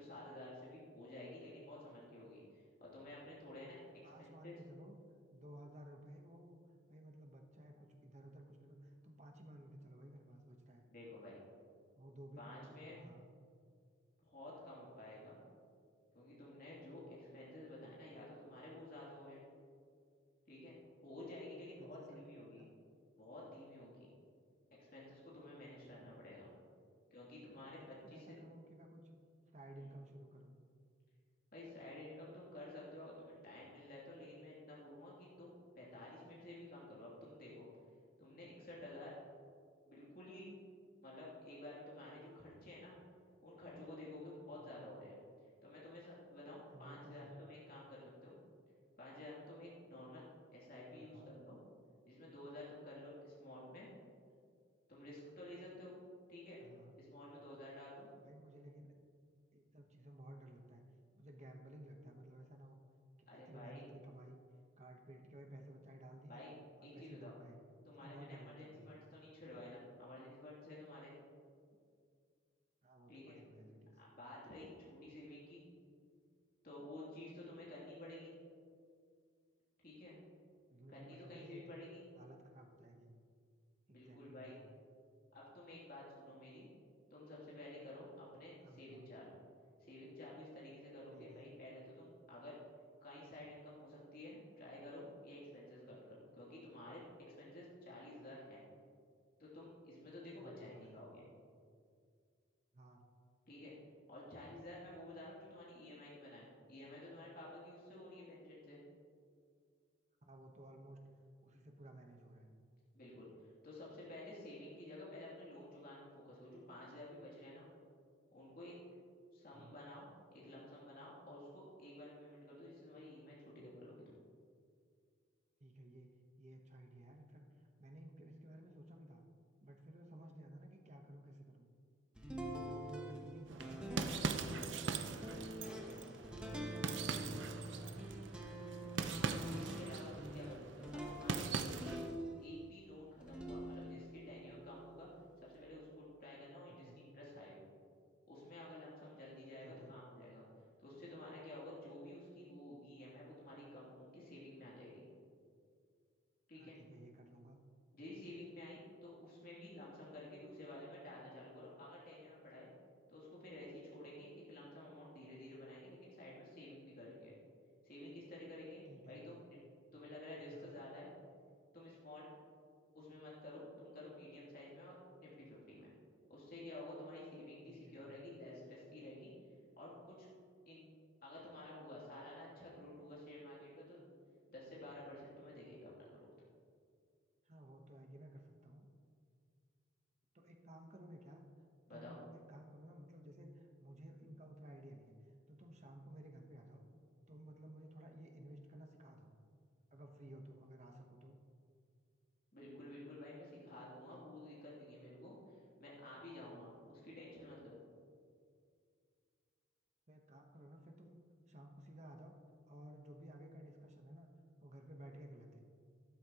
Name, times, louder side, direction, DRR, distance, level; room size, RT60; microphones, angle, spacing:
voice 1, 0.0-3.8 4.2-4.5 10.9-11.4 12.4-13.0 14.2-15.4 16.1-19.4 20.5-20.7 21.0-22.6 23.2-24.1 24.8-26.5 27.1-27.8 28.1-28.3 29.8-29.9 31.5-37.7 38.2-39.1 39.9-40.5 41.0-43.0 43.4-45.1 45.6-48.4 49.0-50.2 50.5-51.6 52.1-53.9 54.9-56.0 56.3-56.6 57.0-58.1 63.3-63.9 66.3-66.5 66.8-67.3 67.8-71.1 73.1-73.4 74.0-75.6 76.6-78.4 79.8-80.2 80.9-82.0 83.9-84.6 85.3-86.7 87.1-89.4 89.8-92.5 93.0-97.0 97.3-98.6 99.4-101.3 103.5-103.7 104.1-108.8 112.9-117.7 118.3-118.7 119.3-124.2 135.6-136.0 139.2-142.0 142.4-145.1 145.4-147.6 148.3-150.5 150.8-155.0 156.5-156.8 157.9-162.7 163.1-167.3 167.8-169.6 169.9-171.1 171.7-172.3 172.9-175.9 176.3-179.3 179.8-180.3 180.7-180.9 181.2-184.1 184.5-186.3 191.9-192.2 202.5-207.8, left 1 dB, 50° left, -6 dB, 2.7 m, -52 dB
voice 2, 4.0-5.0 5.3-6.6 6.9-10.8 12.0-13.3 21.8-22.7 25.9-26.1 27.7-29.0 29.5-30.6 44.5-44.9 46.7-47.3 50.9-51.3 56.6-56.9 58.2-58.9 59.5-60.8 61.1-62.8 63.3-64.4 64.8-66.5 66.8-67.6 68.0-68.9 72.8-73.9 80.7-81.8 82.1-83.1 83.9-84.7 88.6-89.2 91.1-91.5 100.4-101.0 102.7-103.0 110.2-111.0 111.4-112.5 119.5-119.8 125.6-129.2 129.6-131.7 132.5-134.2 137.7-138.1 146.7-147.0 149.6-149.9 156.6-157.6 168.9-169.4 170.5-170.8 177.7-178.2 187.4-188.9 190.3-191.4 191.9-195.1 195.5-196.8 197.3-199.3 199.9-201.4 210.1-211.2 211.5-212.3 212.7-214.3 214.6-215.6, right 1 dB, 35° right, 3 dB, 1.0 m, -56 dB
sound 1, 132.2-142.8 143.2-145.5, equal, 5° right, 0.9 m, -47 dB
sound 2, 133.5-142.1, right 4 dB, 75° right, 0.6 m, -42 dB
12.5 x 11.5 x 2.9 m, 2.2 s
head